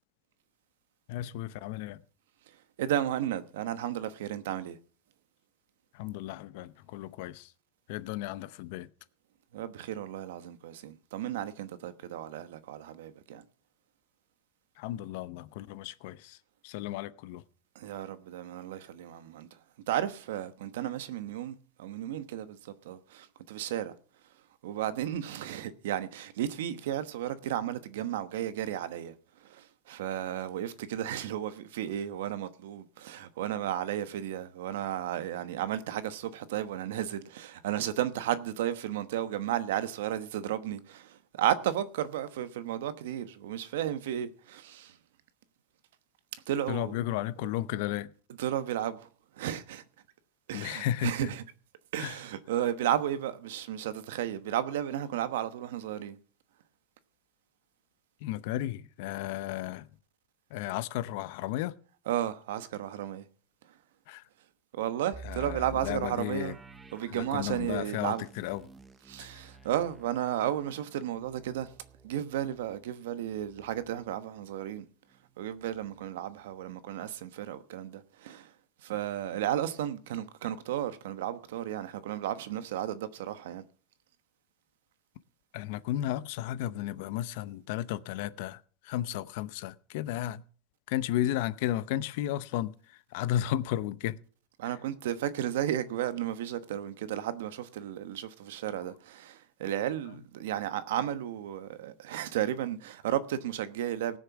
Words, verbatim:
يا سويفي عامل ايه؟ ايه ده يا مهند، انا الحمد لله بخير. انت عامل ايه؟ الحمد لله حبيب قلبي، كله كويس. ايه الدنيا عندك في البيت؟ يا رب بخير والله العظيم، كويسين. طمنا عليك انت طيب كده، وعلى اهلك وعلى حبايبك يعني. الحمد لله والله كله ماشي كويس، سلم عليك كله. يا رب دايما، الله يخليهم يا عم. انت انت عارف، آه، كنت انا ماشي من يوم او من يومين كده بالظبط. اه كنت في الشارع وبعدين يعني لقيت في في عيال صغيره كتير عماله تتجمع وجايه جاري عليا. فوقفت كده اللي هو في, في ايه، وانا مطلوب، وانا بقى عليا فدية، وانا يعني عملت حاجة الصبح طيب وانا نازل؟ انا شتمت حد طيب في المنطقة وجمع لي العيال الصغيرة دي تضربني؟ قعدت افكر بقى في, في الموضوع كتير ومش فاهم في ايه. طلعوا طلعوا بيجروا عليك كلهم كده ليه؟ طلعوا بيلعبوا. آه، بيلعبوا ايه بقى؟ مش مش هتتخيل، بيلعبوا اللعبة اللي احنا كنا بنلعبها على طول واحنا صغيرين. مجاري آه آه عسكر وحرامية. اه، عسكر وحرامية. والله طلعوا آه بيلعبوا عسكر اللعبة دي وحرامية احنا وبيتجمعوا كنا عشان بنضيع ي- فيها وقت يلعبوا. كتير قوي. اه، فانا اول ما شفت الموضوع ده كده جه في بالي بقى، جه في بالي الحاجات اللي احنا كنا بنلعبها واحنا صغيرين، وجه في بالي لما كنا نلعبها ولما كنا نقسم فرق والكلام ده. فالعيال اصلا كانوا كانوا كتار، كانوا بيلعبوا كتار يعني. احنا كنا ما بنلعبش بنفس العدد ده بصراحة يعني. احنا كنا اقصى حاجة بنبقى مثلا تلاتة وتلاتة، خمسة وخمسة كده يعني. كانش بيزيد عن كده، ما كانش فيه اصلا عدد اكبر من كده. انا كنت فاكر زيك بقى ان مفيش اكتر من كده لحد ما شفت ال- اللي شفته في الشارع ده. العيال يعني ع- عملوا تقريبا رابطة مشجعي لعب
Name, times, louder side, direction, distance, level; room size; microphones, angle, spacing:
voice 1, 1.1-2.0 5.9-7.5 7.9-8.9 14.8-16.4 16.6-17.4 46.7-48.1 50.5-51.3 52.0-52.2 58.2-59.9 60.5-61.7 64.1-64.2 65.2-66.5 67.1-68.6 69.2-69.3 85.5-90.4 90.9-94.2, left 13 dB, 65° left, 0.7 m, -34 dB
voice 2, 2.8-4.8 9.5-13.4 17.7-19.5 19.9-23.9 24.6-29.1 29.4-44.9 46.5-47.0 48.4-49.1 49.4-49.8 50.5-51.4 51.9-56.2 62.1-63.2 64.7-66.6 66.9-68.2 69.1-71.7 72.0-74.8 75.4-78.5 78.8-83.6 94.6-104.2, right 11 dB, 85° right, 1.1 m, -33 dB
sound 1, 65.1-74.9 75.2-75.3 75.8-76.0, right 4 dB, 10° right, 0.6 m, -50 dB
18.5 x 6.5 x 5.9 m
supercardioid pair, 150°, 0 cm